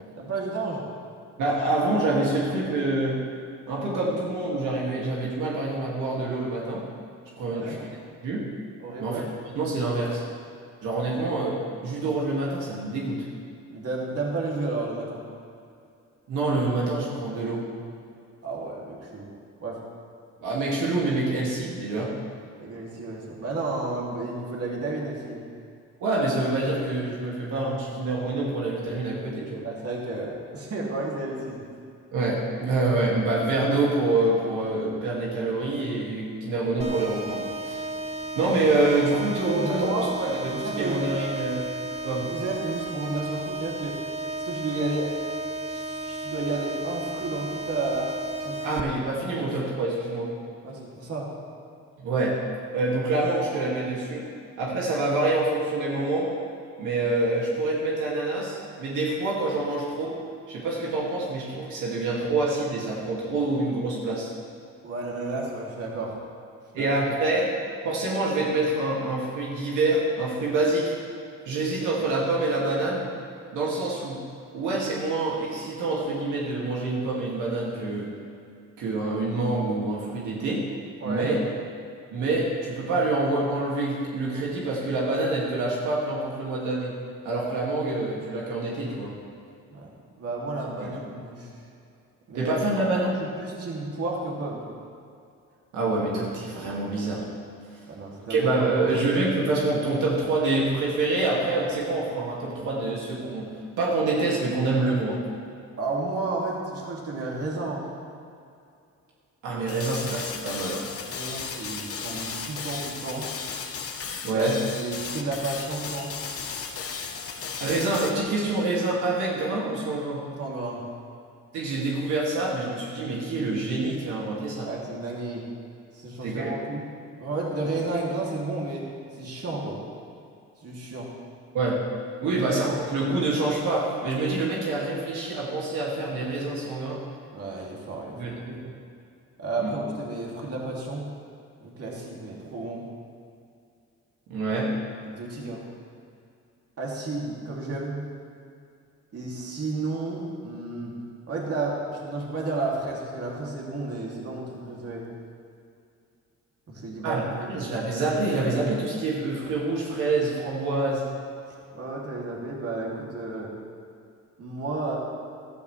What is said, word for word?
T'as pas le temps. Bah, avant, j'avais ce truc, euh, un peu comme tout le monde, où j'arrivais, j'avais du mal, par exemple, à boire de l'eau le matin. Je prenais je Ouais. prenais du jus. Mais en fait, Horrible. maintenant, c'est l'inverse. Genre, honnêtement, euh, jus d'orange le matin, ça me dégoûte. T'aimes t'aimes pas le jus alors le matin? Non, le matin, je prends de l'eau. Ah ouais, mec chelou. Bref. Ah, mec chelou, mais mec acide, déjà. Et aussi, ouais, ça- Bah non, mais il nous faut de la vitamine aussi. Ouais, mais ça veut pas dire que je me fais pas un petit Kinder Bueno pour la vitamine à côté, tu vois. Ah, c'est vrai que c'est vrai que c'est aussi. Ouais, bah ouais, bah, verre d'eau pour, euh, pour euh, perdre des calories et Kinder Bueno pour les reprendre. Non, mais euh, du coup, toi, toi, t'en penses quoi de tout ce qui est mandarine euh, pomme. C'est juste pour revenir sur le truc, c'est-à-dire que si toi tu dois garder, tu dois garder un fruit dans toute ta. Ah, mais il est pas fini mon top trois, excuse-moi. Ah, c'est pour ça. Ouais, euh, donc la manche, je te la mets dessus. Après, ça va varier en fonction des moments, mais euh, je pourrais te mettre l'ananas. Mais des fois, quand j'en mange trop, je sais pas ce que t'en penses, mais je trouve que ça devient trop acide et ça prend trop une grosse place. Ouais, l'ananas, ouais, je suis d'accord. Et après, forcément, je vais te mettre un, un fruit d'hiver, un fruit basique. J'hésite entre la pomme et la banane, dans le sens où, ouais, c'est moins excitant, entre guillemets, de manger une pomme et une banane que, que un- une mangue ou un fruit d'été, Ouais. mais, mais tu peux pas lui envo- enlever le crédit parce que la banane, elle te lâche pas, peu importe le mois de l'année. Alors que la mangue, euh, tu l'as qu'en été, tu vois. Ouais. Bah, moi, la banane. T'es pas Mais fan de la je banane? suis plus team poire que pomme. Ah ouais, mais toi, t'es vraiment bizarre. Ah non, c'est Ok, bah, tellement. euh, je veux que tu fasses mon- ton top trois des préférés. Après, tu sais quoi, on fera un top trois de ceux qu'on, pas qu'on déteste, mais qu'on aime le moins. Alors, moi, en fait, je crois que je te mets raisin. Ah, mais raisin, ça, c'est pas mal. Raisin, c'est prendre tout le temps, tout le temps. Ouais. Et c'est de la passion, je pense. Raisin, petite question, raisin avec grain ou sans grain? Tout en gras. Tu sais que j'ai découvert ça, mais je me suis dit, mais qui est le génie qui a inventé ça? Ouais, c'est une dinguerie. Ça change C'est vraiment que... tout. En fait, le raisin avec gras, c'est bon, mais c'est chiant, quoi. C'est juste chiant. Ouais. Oui, bah ça, le goût ne change pas. Mais je me dis, le mec qui a réfléchi à penser à faire des raisins sans grain. Ouais, il est fort, il est fort. Ouais. Euh, après, moi, je te mets fruits de la passion. Le classique, mais trop bon. Ouais. Exotique, hein. Acide, comme j'aime. Et sinon, hmm, en fait, là, je, non, je peux pas dire la fraise, parce que la fraise c'est bon, mais c'est pas mon truc préféré. Donc je te dis Ah, banane. je l'avais zappé, j'avais zappé tout ce qui est euh, fruits rouges, fraises, framboises. Ouais, ouais, t'as les appelés, bah écoute, euh, moi,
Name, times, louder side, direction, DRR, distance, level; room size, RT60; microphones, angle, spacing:
voice 1, 0.2-0.9 1.5-1.6 7.5-7.8 8.8-9.3 13.7-15.2 18.4-19.3 19.6-19.8 22.6-25.4 29.6-31.6 39.4-40.1 40.5-41.0 42.3-44.0 44.4-45.1 45.7-48.1 48.4-48.9 49.3-49.5 50.6-51.3 64.8-66.2 66.7-66.9 81.0-81.3 89.7-89.9 90.2-91.5 92.3-92.5 92.9-94.8 97.9-98.9 105.8-107.9 109.5-109.6 111.0-113.3 114.3-114.5 114.7-116.3 120.4-120.9 124.6-125.5 125.9-126.8 127.2-129.8 130.6-131.1 132.2-132.8 137.3-138.3 139.4-141.1 141.6-142.8 145.0-145.6 146.8-148.1 149.1-151.0 151.3-155.1 156.7-157.5 161.5-163.5 164.4-165.0, right 2 dB, 50° right, -3 dB, 2.7 m, -32 dB
voice 2, 1.4-3.2 3.7-6.8 7.4-7.9 8.2-8.4 9.0-9.2 9.6-10.2 10.8-13.2 16.3-17.6 20.4-22.1 26.0-29.6 32.1-37.9 38.4-41.7 42.0-42.3 48.6-50.3 52.0-52.4 52.7-54.2 54.6-56.3 56.8-60.2 60.5-64.3 66.7-67.5 67.8-70.9 71.5-73.1 73.5-74.2 74.5-78.1 78.8-80.6 81.0-81.4 82.1-86.9 87.2-89.1 90.8-90.9 92.3-93.1 95.7-97.2 98.3-103.5 103.8-105.2 109.4-110.9 114.2-114.6 117.6-120.3 121.5-124.7 126.2-126.6 131.5-131.8 132.2-137.0 138.1-138.7 139.6-139.7 144.3-144.7 157.0-157.2 157.5-161.1, right 2 dB, 90° right, -5 dB, 2.3 m, -26 dB
sound 1, 36.8-48.8, right 2 dB, 20° right, 0.7 m, -33 dB
sound 2, 109.7-118.2, left 5 dB, 50° left, 1.1 m, -35 dB
14.0 x 13.0 x 3.3 m, 2.5 s
cardioid pair, 90°, 30 cm